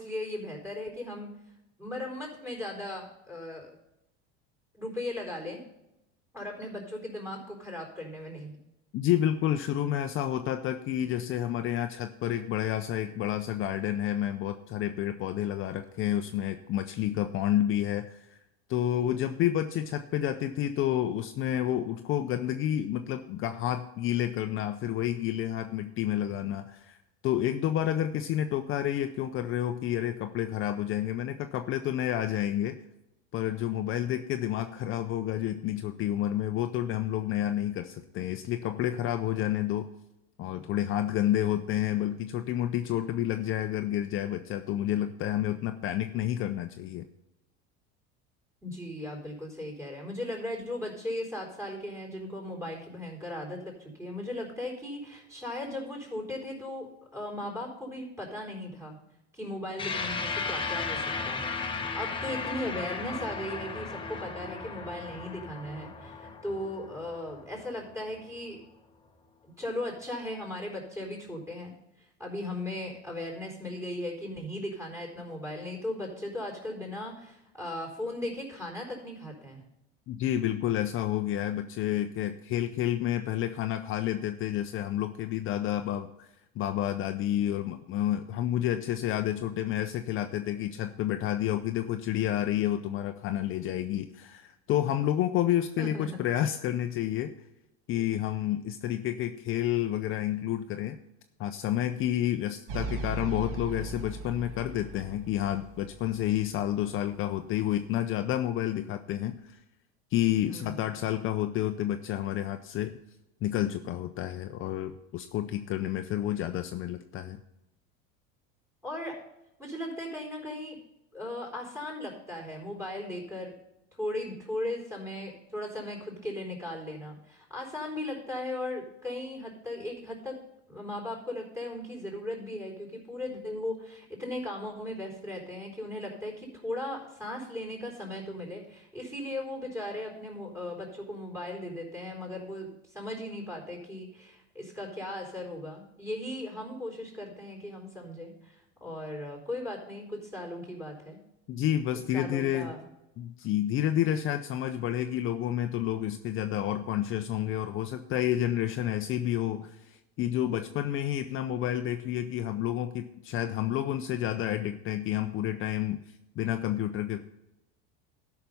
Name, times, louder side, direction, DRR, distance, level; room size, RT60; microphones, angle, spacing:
voice 1, 0.0-1.3 1.8-3.7 4.7-5.6 6.3-8.6 48.6-59.0 59.3-61.5 61.8-68.6 69.6-79.6 95.8-96.2 110.5-110.8 118.8-119.2 119.6-120.8 121.1-123.5 124.0-130.4 130.7-151.2 152.1-152.9, left 1 dB, 10° right, -1 dB, 4.1 m, -37 dB
voice 2, 8.9-18.4 18.7-27.0 27.2-32.8 33.3-39.9 40.4-47.0 80.1-86.3 86.6-97.3 97.9-101.0 101.4-109.6 110.1-113.0 113.4-117.4 151.5-152.7 153.2-166.0 166.4-167.2, left 12 dB, 40° left, 7 dB, 0.6 m, -30 dB
sound 1, 59.8-68.5, left 4 dB, 15° left, 1.0 m, -36 dB
sound 2, 102.7-106.9, right 3 dB, 45° right, 1.6 m, -38 dB
13.0 x 5.9 x 5.4 m, 0.88 s
supercardioid pair, 120°, 31 cm